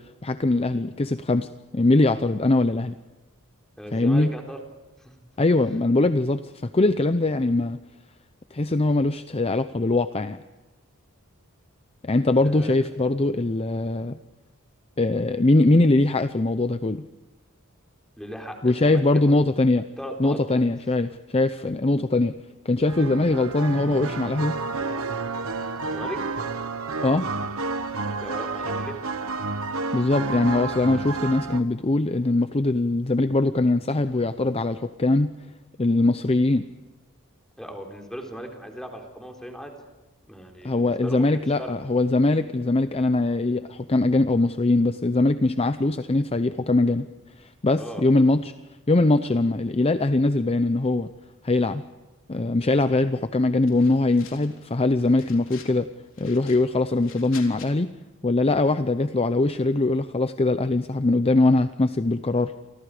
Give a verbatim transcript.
الحكم الاهلي كسب خمسه، مين اللي يعترض، انا ولا الاهلي؟ الزمالك فاهمني؟ اعترض. ايوه، ما انا بقول لك بالظبط. فكل الكلام ده يعني ما تحس ان هو ملوش علاقه بالواقع يعني. يعني انت برضو آه، شايف برضو ال- آه، مين مين اللي ليه حق في الموضوع ده كله؟ اللي ليه حق وشايف الزمالك برضو ياخد نقطه تانية ثلاث نقطه نقط تانية وخلاص. شايف شايف نقطه تانية كان شايف الزمالك غلطان ان هو ما وقفش مع الاهلي. الزمالك، اه لو وقف مع الاهلي ليه؟ بالظبط. يعني هو اصلا انا شفت الناس كانت بتقول ان المفروض الزمالك برضو كان ينسحب ويعترض على الحكام المصريين. لا، هو بالنسبه له الزمالك كان عايز يلعب على الحكام المصريين عادي، ما يعني هو بالنسبه له ما الزمالك كانتش لا فارقه. هو الزمالك الزمالك قال انا إيه، حكام اجانب او مصريين، بس الزمالك مش معاه فلوس عشان يدفع يجيب حكام اجانب. بس اه، يوم الماتش يوم الماتش لما يلاقي الاهلي نازل بيان ان هو هيلعب، آه، مش هيلعب غير بحكام اجانب وان هو هينسحب، فهل الزمالك المفروض كده يروح يقول خلاص انا متضامن مع الاهلي، ولا لقى واحده جات له على وش رجله يقول لك خلاص كده الاهلي انسحب من قدامي وانا هتمسك بالقرار؟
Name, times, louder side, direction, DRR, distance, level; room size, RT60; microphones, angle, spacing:
voice 1, 0.2-1.5 1.7-2.9 3.9-4.3 5.4-7.8 8.5-10.4 12.0-14.2 15.0-17.0 18.6-19.9 20.2-22.4 22.6-24.6 27.0-27.3 29.9-35.3 35.8-36.7 40.6-47.1 47.4-48.5 48.9-51.1 51.4-51.8 52.3-55.9 56.2-57.9 58.2-62.5, left 2 dB, 25° left, 11 dB, 0.7 m, -22 dB
voice 2, 3.8-4.6 5.0-5.1 12.4-12.8 18.2-19.2 20.0-20.7 25.8-26.2 28.2-29.0 37.6-39.7 40.3-41.3 41.6-41.7 47.8-48.0, equal, 5° left, 2 dB, 3.9 m, -37 dB
sound 1, 22.9-31.6, right 3 dB, 70° right, 1.4 m, -30 dB
sound 2, 53.6-54.6 55.0-55.8 56.1-57.7, left 7 dB, 65° left, 3.8 m, -47 dB
29.5 x 24.5 x 5.0 m, 1.1 s
head